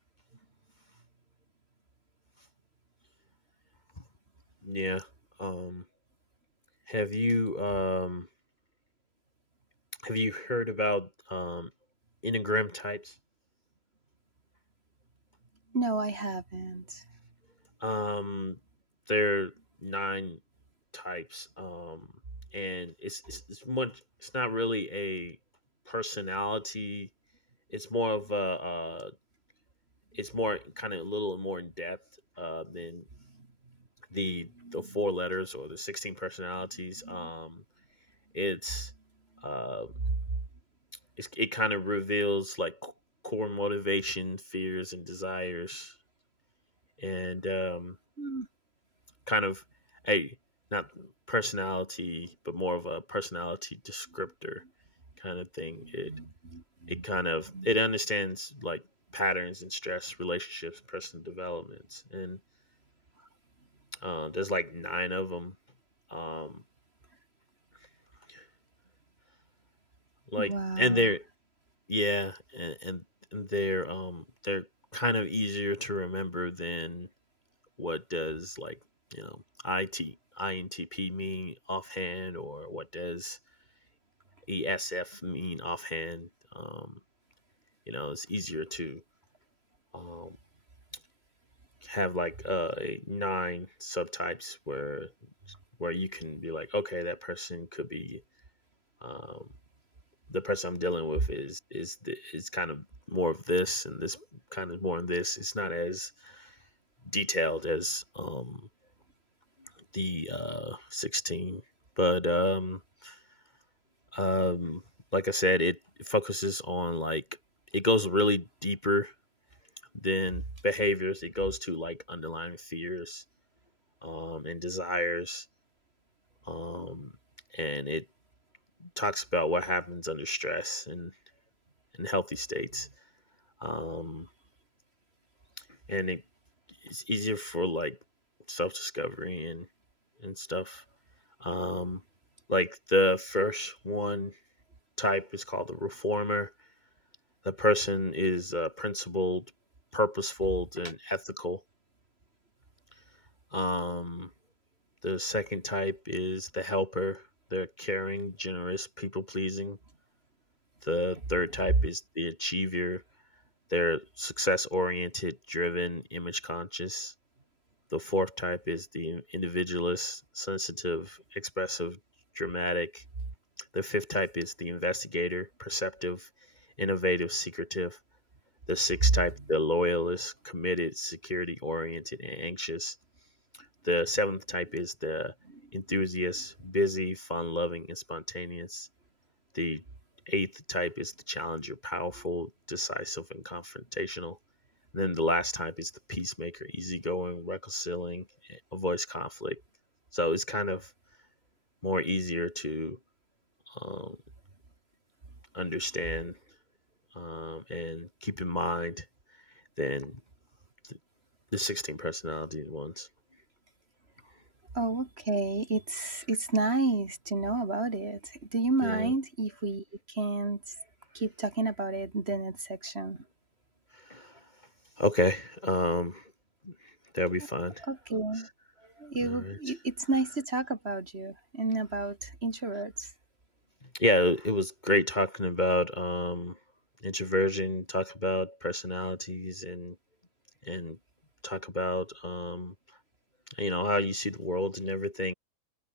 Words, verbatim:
Yeah. Um, have you um, have you heard about um, Enneagram types? No, I haven't. Um, there are nine types, um, and it's, it's it's much. It's not really a personality. It's more of a. Uh, it's more kind of a little more in depth uh, than the the four letters or the sixteen personalities. Um, it's uh, it's, it kind of reveals like c- core motivation, fears, and desires, and um, Hmm. kind of a not personality, but more of a personality descriptor kind of thing. It it kind of it understands like patterns and stress, relationships, personal developments, and uh, there's like nine of them. Um, like and Wow. they're yeah, and, and and they're um they're kind of easier to remember than what does like you know I T I N T P mean offhand, or what does E S F mean offhand. Um, you know, it's easier to um, have like uh, a nine subtypes where where you can be like, okay, that person could be um, the person I'm dealing with is is the, is kind of more of this, and this kind of more in this. It's not as detailed as um, the uh, sixteen, but um, um, like I said, it focuses on like it goes really deeper than behaviors. It goes to like underlying fears um, and desires, um, and it talks about what happens under stress and in healthy states. Um, and it, it's easier for like self discovery and and stuff. Um, like the first one type is called the reformer. The person is uh, principled, purposeful, and ethical. Um, the second type is the helper. They're caring, generous, people pleasing. The third type is the achiever. They're success oriented, driven, image conscious. The fourth type is the individualist, sensitive, expressive, dramatic. The fifth type is the investigator, perceptive, innovative, secretive. The sixth type, the loyalist, committed, security oriented, and anxious. The seventh type is the enthusiast, busy, fun loving, and spontaneous. The eighth type is the challenger, powerful, decisive, and confrontational. And then the last type is the peacemaker, easygoing, reconciling, avoids conflict. So it's kind of more easier to um, understand um, and keep in mind than the sixteen personality ones. Oh, okay. It's it's nice to know about it. Do you Yeah. mind if we can't keep talking about it in the next section? Okay. Um, that'll be fine. Okay. All You, right. it's nice to talk about you and about introverts. Yeah, it was great talking about um, introversion, talk about personalities, and and talk about um, you know how you see the world and everything.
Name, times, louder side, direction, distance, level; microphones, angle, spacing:
voice 1, 4.6-5.1 5.4-5.8 6.9-8.3 10.0-11.7 12.2-13.1 17.8-18.6 19.1-19.5 19.8-20.4 20.9-22.1 22.5-25.4 25.9-27.1 27.7-29.1 30.1-32.0 32.4-33.0 34.1-37.6 38.3-38.9 39.4-39.9 41.2-42.9 43.2-45.9 47.0-48.0 49.3-49.6 50.0-50.3 50.7-54.6 55.2-56.1 56.9-58.8 59.1-62.4 64.0-65.5 66.1-66.6 68.3-68.4 70.3-71.2 71.9-73.0 73.3-74.7 74.9-77.1 77.8-78.8 79.1-79.4 79.6-83.4 84.5-86.3 86.5-86.9 87.9-89.0 89.9-90.4 91.8-95.1 95.8-98.2 99.0-99.5 100.3-104.2 104.5-106.5 107.1-108.7 109.9-111.6 112.0-113.2 114.1-114.8 115.1-117.2 117.7-119.1 119.9-123.2 124.0-125.5 126.5-127.1 127.5-128.1 128.8-131.1 132.0-132.9 133.6-134.3 135.9-136.2 136.8-138.0 138.5-139.7 140.2-140.8 141.4-142.0 142.5-144.4 145.0-146.5 147.4-149.4 149.9-151.6 153.5-154.3 155.0-157.2 157.5-159.8 160.8-163.0 163.7-167.1 167.9-172.0 172.3-173.0 173.6-176.3 176.8-178.0 178.7-183.0 183.8-185.3 185.7-188.9 189.5-189.8 190.3-194.4 194.9-199.6 200.1-200.9 201.8-203.0 203.7-204.2 205.5-206.4 207.1-209.0 209.8-210.2 210.8-211.0 211.5-213.1 218.8-219.1 223.9-224.4 225.0-226.3 226.6-226.7 227.1-227.8 229.2-229.6 233.9-236.6 237.0-240.0 240.6-241.0 241.4-242.7 243.5-245.3, left 1 dB, 25° left, 2.5 m, -31 dB
voice 2, 15.7-17.0 32.8-32.9 33.4-33.5 34.6-35.0 36.9-37.3 40.1-40.2 48.2-48.5 54.1-54.2 55.7-57.0 57.5-57.8 70.4-71.1 132.7-132.8 214.7-220.8 221.1-223.2 227.8-228.5 228.8-233.1, right 3 dB, 35° right, 2.8 m, -32 dB
omnidirectional pair, 1.9 m